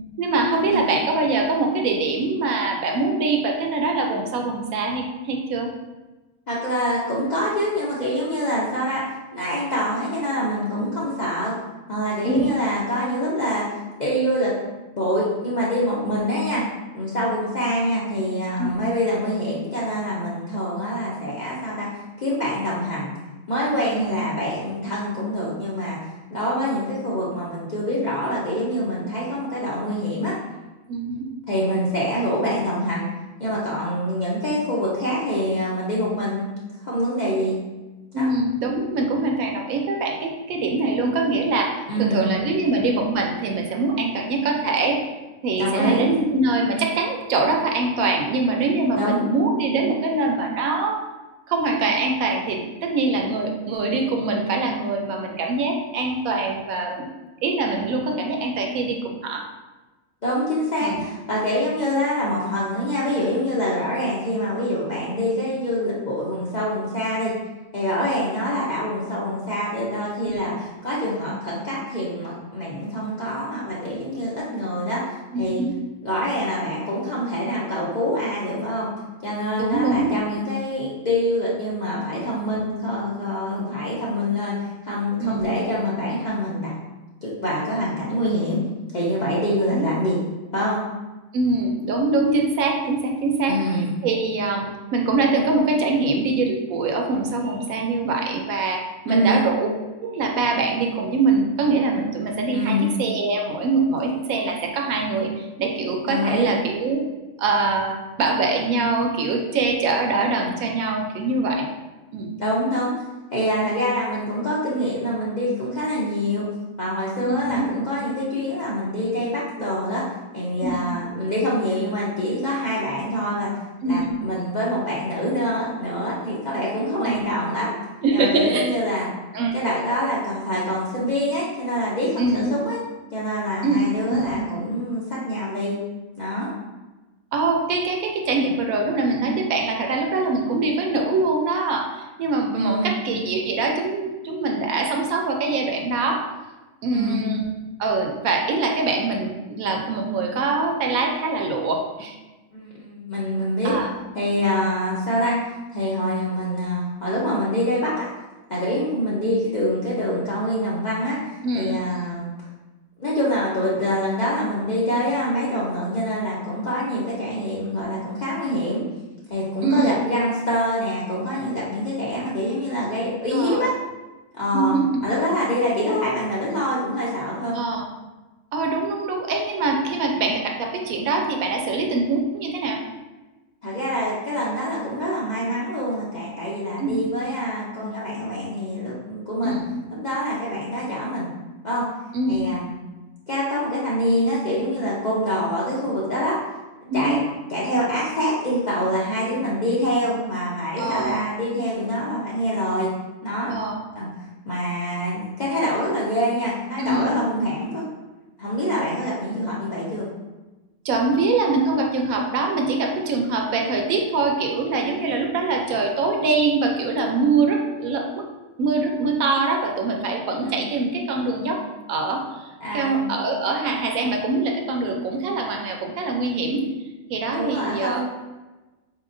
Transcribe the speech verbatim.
Nhưng mà không biết là bạn có bao giờ có một cái địa điểm mà bạn muốn đi và cái nơi đó là vùng sâu vùng xa hay hay chưa? Thật là cũng có chứ, nhưng mà, kiểu, giống như là, sao ta, nó an toàn á, cho nên là mình cũng không sợ. Hoặc là, kiểu, giống như Ừm. là, có những lúc là đi du lịch bụi, nhưng mà đi một mình á nha, vùng sâu vùng xa nha, thì, ờ, Ừm. maybe là nguy hiểm, cho nên là mình thường á là sẽ, sao ta, kiếm bạn đồng hành, mới quen hay là bạn thân cũng được. Nhưng mà đối với những cái khu vực mà mình chưa biết rõ là, kiểu, giống như, mình thấy có một cái độ nguy hiểm á Ừm hứm. thì mình sẽ rủ bạn đồng hành, nhưng mà còn những cái khu vực khác thì, ờ, mình đi một mình, không vấn đề gì. Đó. Ừm, đúng, mình cũng hoàn toàn đồng ý với bạn cái cái điểm này luôn. Có nghĩa là thường thường Ừm. là nếu như mình đi một mình thì mình sẽ muốn an toàn nhất có thể, thì Đồng sẽ là ý. đến những cái nơi mà chắc chắn chỗ đó phải an toàn. Nhưng mà nếu như mà mình Đúng. muốn đi đến một cái nơi mà nó không hoàn toàn an toàn thì tất nhiên là người người đi cùng mình phải là người mà mình cảm giác an toàn và ý là mình luôn có cảm giác an toàn khi đi cùng họ. Đúng, chính xác. Ừm. Và, kiểu, giống như á là một phần nữa nha, ví dụ giống như là rõ ràng khi mà ví dụ bạn đi cái du lịch bụi vùng sâu vùng xa đi, thì rõ ràng nói là đã vùng sâu vùng xa thì đôi khi là Ừm. có trường hợp khẩn cấp thì mật mạng không có, hoặc là, kiểu, giống như ít người đó, Ừm thì hứm. rõ ràng là bạn cũng không thể nào cầu cứu ai được, phải hông? Cho nên Đúng, á là đúng. trong những cái đi du lịch nhưng mà phải thông minh, kho kho phải thông minh lên, hông không Ừm. để cho mà bản thân mình đặt ch vào cái hoàn cảnh nguy hiểm, thì như vậy đi du lịch Đúng. làm gì, phải hông? Ừm, đúng, đúng, chính xác, chính xác, chính xác. Ừm. Thì, ờ, mình cũng đã từng có một cái trải nghiệm đi du lịch bụi ở vùng sâu vùng xa như vậy và mình đã Ừm. rủ nhất là ba bạn đi cùng với mình. Có nghĩa là mình tụi mình sẽ đi hai chiếc Ừm. xe, mỗi ng mỗi xe là sẽ có hai người để, kiểu, có Đồng thể ý. là, kiểu, ờ, bảo vệ nhau, kiểu, che chở, đỡ đần cho nhau, kiểu như vậy. Ừm. Đúng, đúng. Thì, à, thật ra là mình cũng có kinh nghiệm là mình đi cũng khá là nhiều, và hồi xưa Ừm á là hứm. cũng có những cái chuyến là mình đi Tây Bắc đồ đó, thì, Ừm. à, mình đi không nhiều nhưng mà chỉ có hai bạn thôi và là Ừm. mình với một bạn nữ nơ nữa thì có vẻ cũng không an Ừm. toàn lắm. Nhưng mà, kiểu, giống như là, Ừm. cái đợt đó là còn thời còn sinh viên ấy, cho nên là điếc không sợ Ừm. súng ấy, cho nên là Ừm, hai đứa ừm. là cũng xách nhau đi, đó. Ồ, cái cái cái cái trải nghiệm vừa rồi lúc nãy mình nói với bạn là thật ra lúc đó là mình cũng đi với nữ luôn đó, nhưng mà một cách Ừm. kỳ diệu gì đó chúng chúng mình đã sống sót qua cái giai đoạn đó. Ừm. Ừm, ừ, và ý là cái bạn mình là một người có tay lái khá là lụa. Ừm, ừm, mình mình biết. À. Thì, ờ, sao ta, thì hồi, à, mình, ờ, hồi lúc mà mình đi Tây Bắc á, là, kiểu, giống như mình đi cái đường cái đường cao nguyên Đồng Văn á, thì, Ừm. à, nói chung là tụi là lần đó là mình đi tới, a, mấy đồn lận cho nên là cũng có nhiều cái trải nghiệm, gọi là, cũng khá nguy hiểm. Thì cũng có gặp Ừm. gangster nè, cũng có những gặp những cái kẻ mà, kiểu, giống như là, gây uy hiếp Ờ. á. Ừm Ờ, hứm, ừm mà lúc hứm. đó là đi là chỉ có hai bạn nữ thôi, cũng hơi sợ thôi. Ờ. Ờ, đúng, đúng, đúng. Ấy, nhưng mà khi mà bạn gặp gặp cái chuyện đó thì bạn đã xử lý tình huống như thế nào? Thật ra là cái lần đó là cũng rất là may mắn luôn là tại tại vì là đi Ừm. với, a, con nhỏ bạn của bạn thì lúc của mình, Ừm. lúc đó là cái bạn đó chở mình, phải hông? Thì, Ừm. à, cái có một cái thanh niên á, kiểu, giống như là, côn đồ ở cái khu vực đó đó, Ừm chạy hứm. chạy theo áp sát yêu cầu là hai đứa mình đi theo và phải, sao Ờ. ta, đi theo tụi nó và phải nghe lời, đó. Ờ. Ờ, mà cái thái độ rất là ghê nha, thái độ rất Ừm. là hung hãn đó. Hổng biết là bạn có gặp những trường hợp như vậy chưa? Trộm vía là mình không gặp trường hợp đó, mình chỉ gặp cái trường hợp về thời tiết thôi, kiểu là, giống như là, lúc đó là trời tối đen và, kiểu là, mưa rất l mức mưa rất mưa to đó và tụi mình phải vẫn chạy Ừm. trên một cái con đường dốc ở cao À. ở ở Hà Hà Giang. Bạn cũng biết là cái con đường cũng khá là ngoằn ngoèo, cũng khá là nguy hiểm. Thì đó Đúng rồi, thì, ờ hông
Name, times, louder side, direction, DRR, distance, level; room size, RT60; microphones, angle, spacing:
voice 1, 0.2-5.7 12.2-12.5 16.1-16.2 18.6-18.8 24.0-24.2 30.9-31.3 38.1-45.1 45.4-51.0 51.5-57.1 57.4-59.5 60.8-61.0 70.3-70.4 75.3-75.7 79.6-80.2 82.4-82.6 85.2-85.5 89.7-89.9 91.3-93.6 94.0-99.7 100.0-107.0 107.4-111.7 112.1-112.3 117.3-117.7 120.6-120.9 123.8-124.2 127.0-127.3 128.0-128.8 129.3-129.5 132.2-132.5 133.6-134.4 137.3-146.3 146.8-147.4 147.8-152.2 153.6-153.9 161.4-161.8 167.8-168.0 169.6-170.0 173.3-173.6 174.5-175.1 177.5-177.9 178.5-182.8 186.8-187.1 189.4-189.8 192.1-192.5 196.9-197.2 200.8-201.3 203.5-203.8 206.8-207.1 210.8-218.3 218.6-226.6 227.1-228.0, right 3 dB, 85° right, 2 dB, 1.0 m, -23 dB
voice 2, 6.5-9.0 9.3-11.6 11.9-14.5 14.9-16.6 16.9-21.9 22.2-23.1 23.5-26.0 26.3-30.3 31.5-33.1 33.4-36.5 36.8-37.6 38.1-38.3 41.9-42.3 45.6-46.0 49.0-49.3 60.2-67.3 67.7-75.6 76.0-78.9 79.2-86.7 87.2-88.6 88.9-90.2 90.5-90.8 93.5-93.9 99.1-99.4 102.5-102.9 106.1-106.5 112.4-112.9 113.3-116.5 116.8-120.0 120.3-123.5 123.9-127.8 128.1-129.1 129.5-132.8 133.1-135.8 136.2-136.5 142.6-142.9 146.9-147.2 152.5-153.8 154.1-158.1 158.5-162.3 163.0-168.8 169.3-173.7 174.4-174.7 175.0-177.6 183.6-189.6 189.9-191.3 191.6-191.9 192.3-192.7 193.3-196.4 196.8-197.2 197.5-202.9 203.2-203.6 203.9-204.1 204.5-207.8 208.4-210.1 220.4-220.6 222.6-223.0 227.3-228.0, equal, 60° left, -7 dB, 0.4 m, -25 dB
4.1 x 2.8 x 2.5 m, 1.1 s
omnidirectional pair, 1.4 m